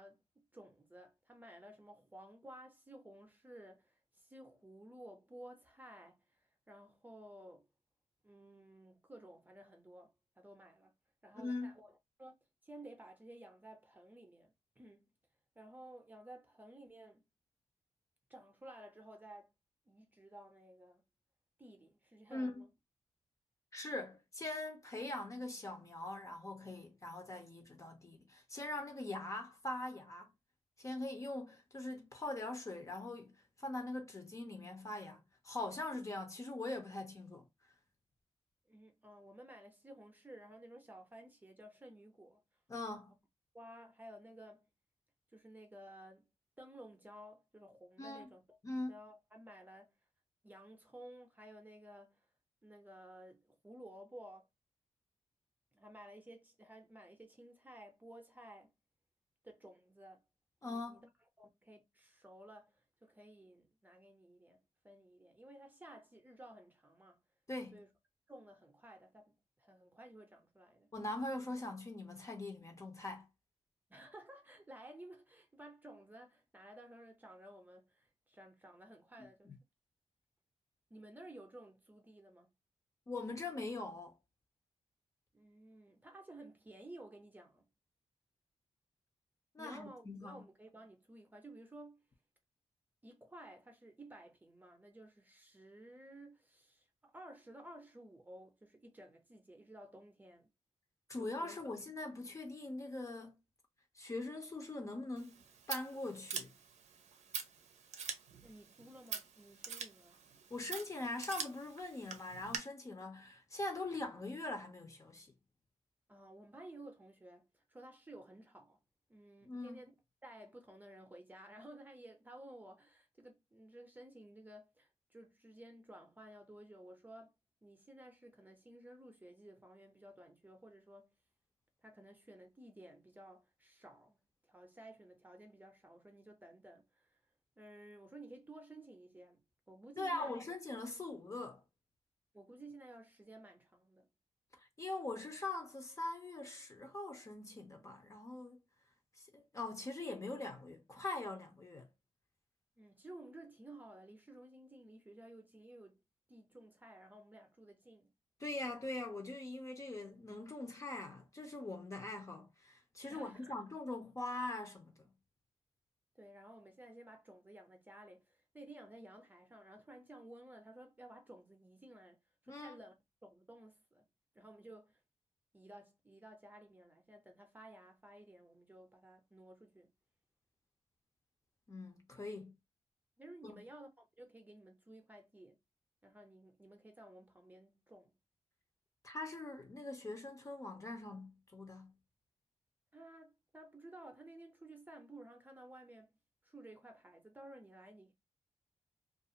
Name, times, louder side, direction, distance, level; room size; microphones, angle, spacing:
voice 1, 0.0-7.7 8.2-10.9 11.2-12.3 12.6-15.1 15.6-17.2 18.3-19.5 19.9-21.0 21.6-22.7 38.7-42.4 43.5-44.7 45.3-46.3 46.6-48.6 48.9-50.0 50.4-52.3 52.6-54.5 55.7-58.7 59.4-60.2 60.6-61.1 61.4-67.2 67.7-67.9 68.3-70.9 73.9-79.6 80.9-82.5 85.3-87.7 89.6-92.0 93.0-100.5 101.2-101.6 108.4-110.2 116.1-118.8 119.1-119.9 120.2-127.3 127.6-131.2 131.8-137.2 137.6-140.3 142.3-144.1 152.8-156.0 156.3-158.1 163.1-163.5 166.1-172.2 172.4-172.9 173.2-174.1 174.3-175.0 175.5-179.9 183.2-185.6 186.0-188.1 192.9-196.1 196.4-198.1, right 1 dB, 15° right, 0.6 m, -55 dB
voice 2, 11.4-11.7 22.3-22.6 23.7-30.3 30.8-37.4 42.7-43.1 48.0-48.3 48.6-48.9 60.6-61.0 67.5-67.8 70.9-73.3 79.2-79.6 83.1-84.2 89.5-90.4 101.1-103.3 103.9-105.4 105.7-106.5 110.5-115.3 119.4-119.8 140.0-141.6 144.5-148.6 149.2-151.9 158.4-165.1 172.5-172.8 181.7-182.5 183.4-183.6 189.0-191.9, left 2 dB, 30° left, 0.6 m, -42 dB
Scissors, 105.2-112.6, right 6 dB, 90° right, 0.6 m, -46 dB
2.4 x 2.3 x 2.7 m
wide cardioid pair, 125°, 11 cm